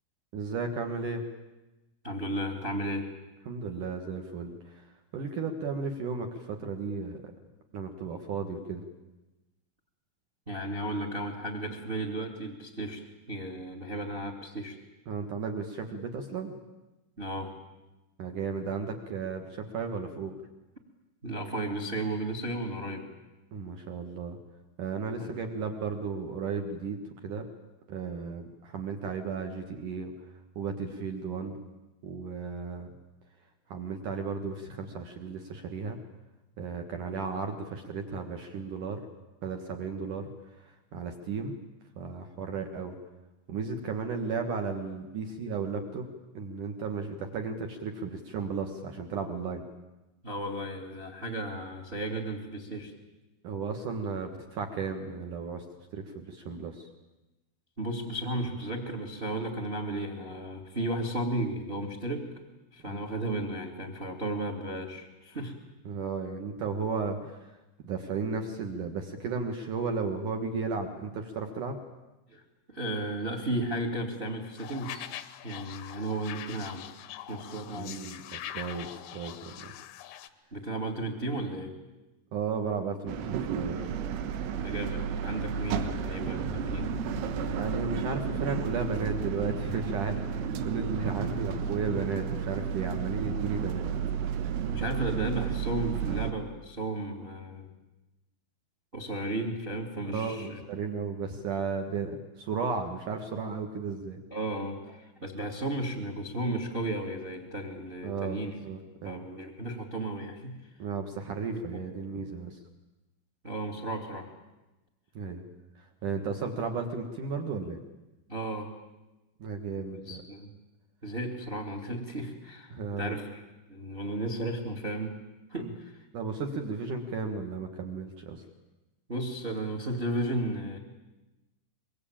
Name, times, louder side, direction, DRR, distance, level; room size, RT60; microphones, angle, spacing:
voice 1, 0.3-1.2 3.5-4.9 5.1-7.3 7.7-8.8 15.1-16.6 18.2-20.3 23.5-24.4 24.8-27.5 27.9-30.1 30.6-31.6 32.0-32.9 33.7-36.0 36.6-39.0 39.4-40.3 40.6-41.6 42.0-42.9 43.5-49.6 53.4-55.6 55.9-56.9 62.9-63.1 65.8-67.6 67.8-71.8 77.7-79.7 82.3-83.9 87.5-93.9 100.0-104.2 108.0-109.2 110.8-112.6 115.1-115.4 115.8-117.8 119.4-120.2 122.7-123.2 125.6-125.7 126.1-128.4, right 5 dB, 60° right, 5 dB, 2.2 m, -34 dB
voice 2, 2.0-3.1 10.5-13.0 13.3-14.7 17.2-17.5 21.2-23.1 25.2-25.3 50.2-52.9 57.8-62.3 62.7-65.6 72.3-72.4 72.7-75.1 75.4-76.9 77.3-78.0 80.5-81.7 84.5-86.9 91.9-92.0 94.7-97.7 98.9-100.6 104.3-108.5 109.0-110.6 111.5-111.8 113.4-114.3 118.3-118.7 120.0-120.5 121.0-123.4 123.7-125.2 125.5-126.0 129.1-130.8, right 1 dB, 35° right, 5 dB, 0.8 m, -34 dB
sound 1, 74.6-80.3, left 12 dB, 80° left, 2.2 m, -43 dB
sound 2, 83.1-96.3, right 7 dB, 85° right, 4.1 m, -32 dB
24.5 x 23.0 x 8.8 m, 1.1 s
omnidirectional pair, 5.9 m